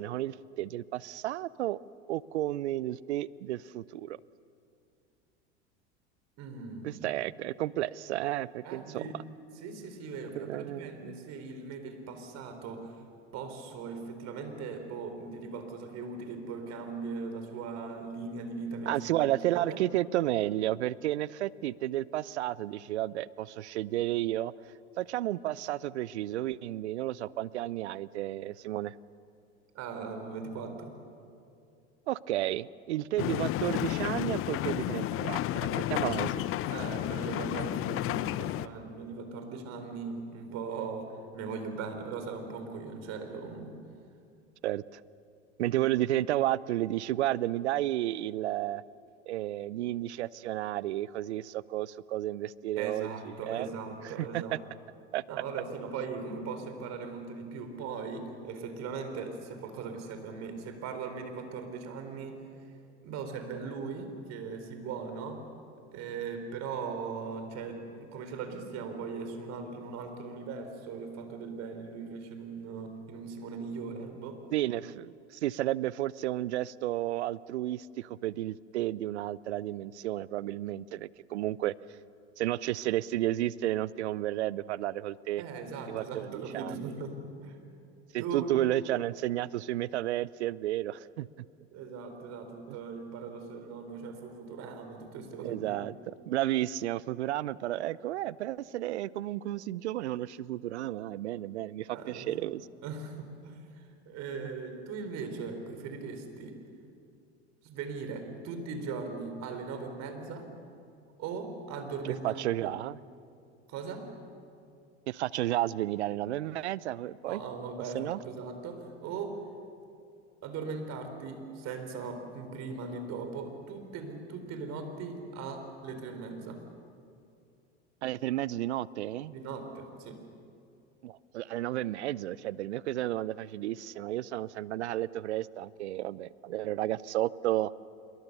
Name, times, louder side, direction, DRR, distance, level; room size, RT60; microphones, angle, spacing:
voice 1, 0.0-1.8 2.1-4.2 6.8-9.1 10.4-11.2 18.9-24.5 25.0-28.9 32.1-36.5 44.6-45.0 45.6-48.8 49.3-53.7 54.2-54.6 55.1-55.2 74.5-81.7 82.4-85.4 85.9-86.9 88.1-91.3 92.7-92.8 95.4-96.0 96.3-102.6 104.4-104.5 112.0-113.0 115.1-117.4 117.9-118.2 128.0-129.3 131.0-137.7, right 14 dB, 80° right, 21 dB, 0.6 m, -32 dB
voice 2, 6.4-7.1 8.6-9.2 9.5-12.9 13.3-19.0 19.2-19.8 29.7-30.9 36.7-43.7 52.8-54.6 55.3-62.4 63.0-65.4 65.9-74.4 85.4-87.6 88.2-88.5 91.7-95.8 101.9-102.5 102.8-106.6 107.6-110.5 111.2-112.7 113.7-114.1 117.3-119.4 120.4-126.6 129.3-130.2, right 5 dB, 50° right, 6 dB, 4.3 m, -39 dB
sound 1, 33.2-38.7, left 13 dB, 40° left, 0.8 m, -31 dB
27.0 x 22.0 x 6.8 m, 2.6 s
hypercardioid pair, 85°, 34 cm